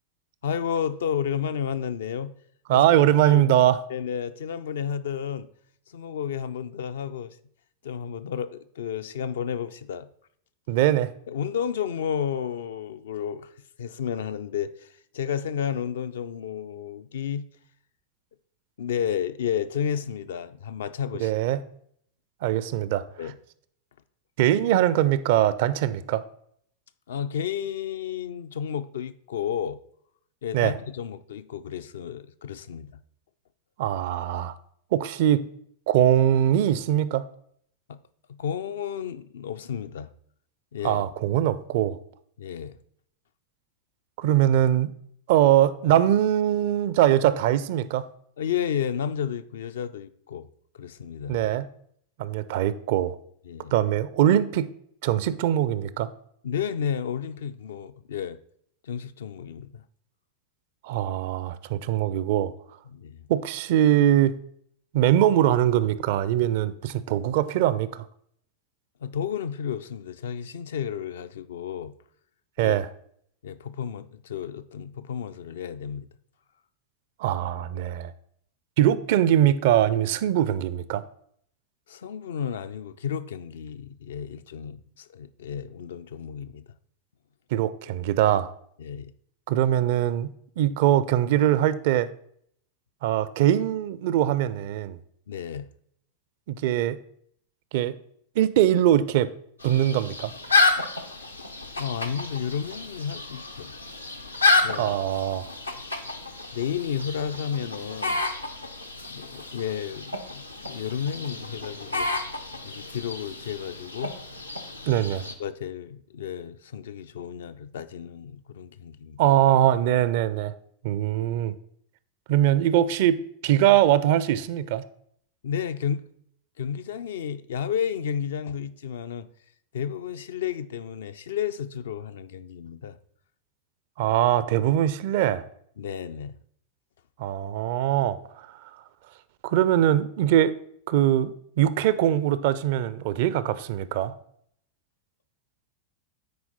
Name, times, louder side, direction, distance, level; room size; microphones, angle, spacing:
voice 1, 0.4-2.3 2.7-2.9 3.2-3.5 3.9-5.5 5.9-7.4 7.8-10.1 11.3-13.5 13.8-17.4 18.8-21.3 23.2-23.4 27.1-29.8 30.4-32.9 37.9-38.0 38.3-40.1 40.7-41.0 42.4-42.8 48.4-50.5 50.7-51.5 53.4-53.7 56.4-58.4 58.8-59.7 62.9-63.3 69.0-71.9 72.6-72.8 73.4-76.1 81.9-86.6 88.8-89.1 95.3-95.7 101.7-103.7 104.6-105.1 106.5-108.2 109.0-112.1 112.6-114.2 115.4-119.2 125.4-126.0 126.6-129.3 129.7-133.0 135.8-136.3, left 8 dB, 60° left, 0.4 m, -32 dB
voice 2, 2.7-3.8 10.7-11.1 21.2-21.6 22.4-23.0 24.4-26.2 30.5-30.7 33.8-34.5 34.9-35.4 35.9-37.2 40.8-42.0 44.2-44.9 45.3-48.0 51.3-51.7 52.2-53.2 53.7-54.7 55.0-56.1 60.8-62.5 63.3-64.3 64.9-68.0 72.6-72.9 77.2-78.1 78.8-81.0 87.5-88.5 89.5-92.1 93.0-95.0 96.5-97.0 97.7-98.0 98.4-99.3 99.6-100.3 104.8-105.5 114.9-115.2 119.2-120.5 120.8-121.5 122.3-124.8 134.0-135.4 137.2-138.2 139.4-140.5 140.9-144.1, right 11 dB, 50° right, 0.4 m, -22 dB
sound 1, 99.6-115.3, left 3 dB, 85° left, 0.7 m, -30 dB
9.4 x 4.5 x 4.1 m
figure-of-eight pair, 90°, 0 cm